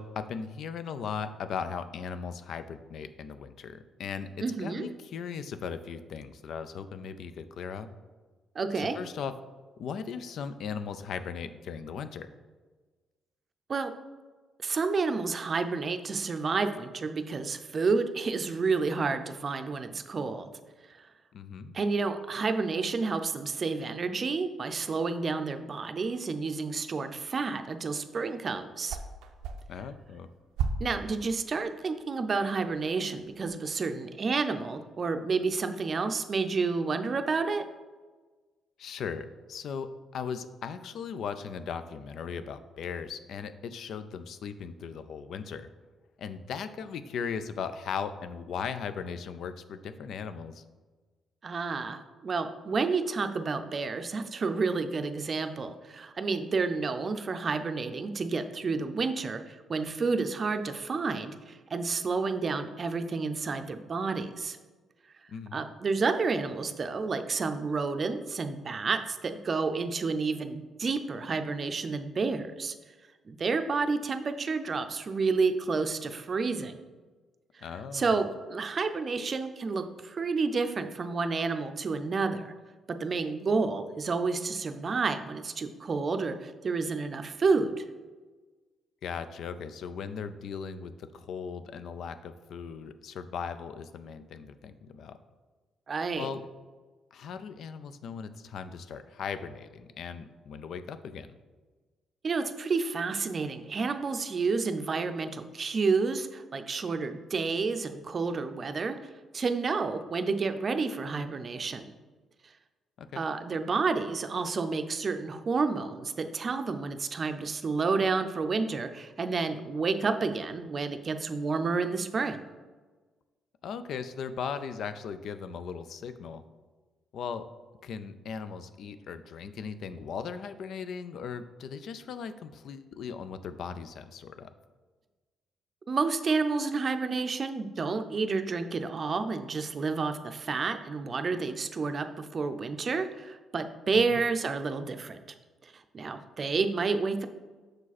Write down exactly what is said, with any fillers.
I've been hearing a lot about how animals hibernate in the winter, and it's got me hmm curious about a few things that I was hoping maybe you could clear up. So, first Okay. off, why do some animals hibernate during the winter? Well, some animals hibernate to survive winter because food is really hard to find when it's cold. Mm-hmm. And you know, hibernation helps them save energy by slowing down their bodies and using stored fat until spring comes. Oh. Now, did you start thinking about hibernation because of a certain animal, or maybe something else made you wonder about it? Sure. So, I was actually watching a documentary about bears, and it it showed them sleeping through the whole winter. And that got me curious about how and why hibernation works for different animals. Ah, well, when you talk about bears, that's a really good example. I mean, they're known for hibernating to get through the winter when food is hard to find and slowing down everything inside their bodies. Uh, Mm-hmm. there's other animals, though, like some rodents and bats, that go into an even deeper hibernation than bears. Their body temperature drops really close to freezing. Oh. So, hibernation can look pretty different from one animal to another, but the main goal is always to survive when it's too cold or there isn't enough food. Gotcha. Okay, so when they're dealing with the cold and the lack of food, survival is the main thing they're thinking about. Right. Well, how do animals know when it's time to start hibernating and when to wake up again? You know, it's pretty fascinating. Animals use environmental cues like shorter days and colder weather to know when to get ready for hibernation. Okay. Uh, their bodies also make certain hormones that tell them when it's time to slow down for winter and then wake up again when it gets warmer in the spring. Okay, so their bodies actually give them a little signal. Well, can animals eat or drink anything while they're hibernating, or do they just rely completely on what their bodies have stored up? Most animals in hibernation don't eat or drink at all and just live off the fat and water they've stored up before winter, but Mm-hmm. bears are a little different. Now, they might wake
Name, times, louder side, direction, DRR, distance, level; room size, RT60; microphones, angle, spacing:
voice 1, 0.0-7.9 8.7-9.3 9.8-12.3 21.3-21.8 29.7-30.3 38.8-45.7 46.2-50.6 65.3-65.6 77.6-78.2 89.0-95.2 96.2-96.4 97.1-101.4 113.0-113.2 123.6-126.4 127.1-127.5 127.8-134.5 143.9-144.2, left 6 dB, 70° left, 11 dB, 0.4 m, -38 dB
voice 2, 4.4-4.9 8.6-9.0 13.7-13.9 14.6-20.5 21.0-21.1 21.7-29.0 30.8-37.7 51.4-64.6 65.5-72.7 73.3-76.8 77.6-77.7 77.9-82.5 83.0-87.8 95.9-96.3 102.2-109.0 109.3-111.9 113.2-122.4 135.9-145.2 145.7-147.3, right 4 dB, 40° right, 8 dB, 0.5 m, -30 dB
sound 1, 28.6-33.5, right 5 dB, 90° right, 0.5 m, -38 dB
6.3 x 4.9 x 4.1 m, 1.3 s
cardioid pair, 90°, 0 cm